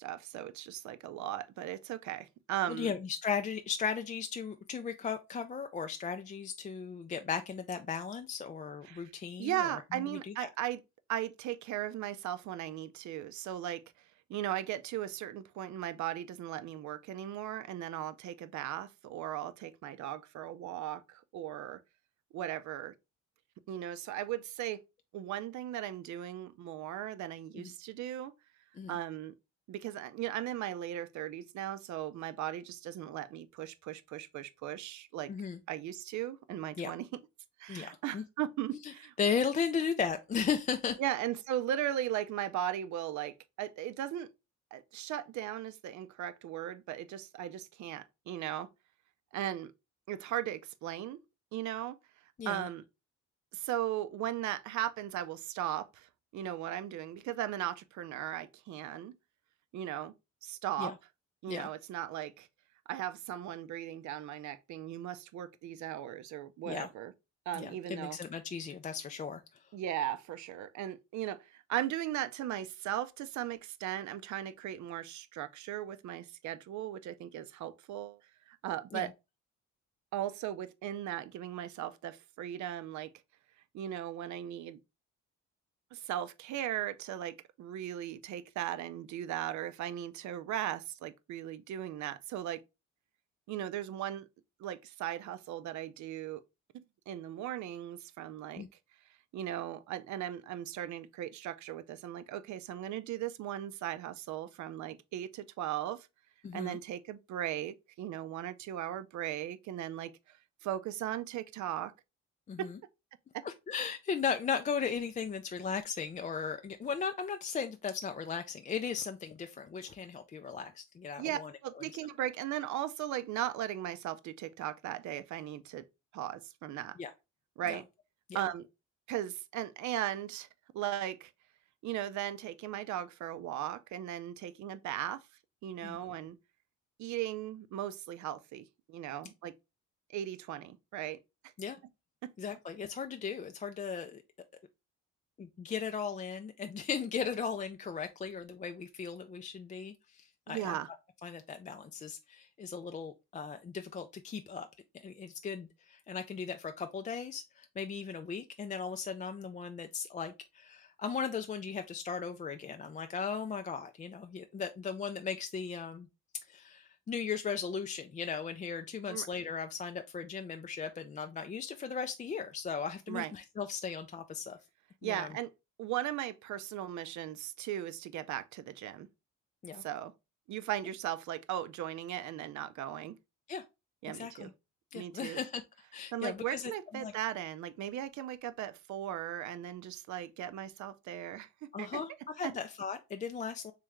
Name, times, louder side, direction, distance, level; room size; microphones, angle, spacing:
voice 1, 0.0-2.9 8.9-9.0 9.4-10.8 11.1-13.8 14.3-21.8 22.3-22.9 23.7-24.8 25.1-28.3 28.9-29.3 29.7-35.3 35.7-37.1 37.6-39.1 41.0-44.3 44.7-48.7 49.3-49.7 50.1-51.2 51.5-52.0 52.5-52.8 53.5-59.1 59.7-60.1 60.4-60.9 61.4-62.5 62.9-67.1 67.5-68.2 69.7-78.2 78.5-79.1 80.1-83.1 83.7-84.8 85.9-92.6 93.5-94.3 94.6-96.4 96.7-98.7 99.3-106.1 106.5-110.4 110.6-111.9 112.6-112.7 121.2-125.8 126.1-127.0 127.6-127.8 128.3-128.7 129.1-130.5 130.7-131.3 131.8-135.2 135.6-136.4 137.0-139.5 140.1-141.2 142.2-142.3 150.5-150.9 169.1-169.3 173.1-173.3 175.0-175.5 175.8-179.1 179.8-180.1 180.5-183.2 184.0-184.5 184.9-185.4 186.1-191.5 191.8-192.0 192.4-192.5, right 12 dB, 70° right, 0.5 m, -37 dB
voice 2, 2.7-9.8 10.3-10.5 27.5-27.7 28.8-29.0 35.3-35.6 36.8-36.9 37.7-38.2 38.8-38.9 39.2-41.0 52.4-52.7 60.8-60.9 61.5-61.7 66.7-66.9 67.5-69.4 78.9-79.1 98.6-98.7 106.4-106.8 112.5-112.8 113.4-121.5 127.0-127.1 127.7-127.8 128.3-128.4 135.8-136.0 141.6-141.8 142.4-144.2 145.4-150.8 151.2-154.7 155.0-166.1 166.5-174.6 175.0-175.3 179.6-179.8 183.5-183.6 184.1-184.5 184.9-185.6 185.9-187.1 191.7-192.1 192.4-193.7, left 6 dB, 25° left, 0.3 m, -37 dB
3.3 x 3.1 x 3.5 m
cardioid pair, 90°, 30 cm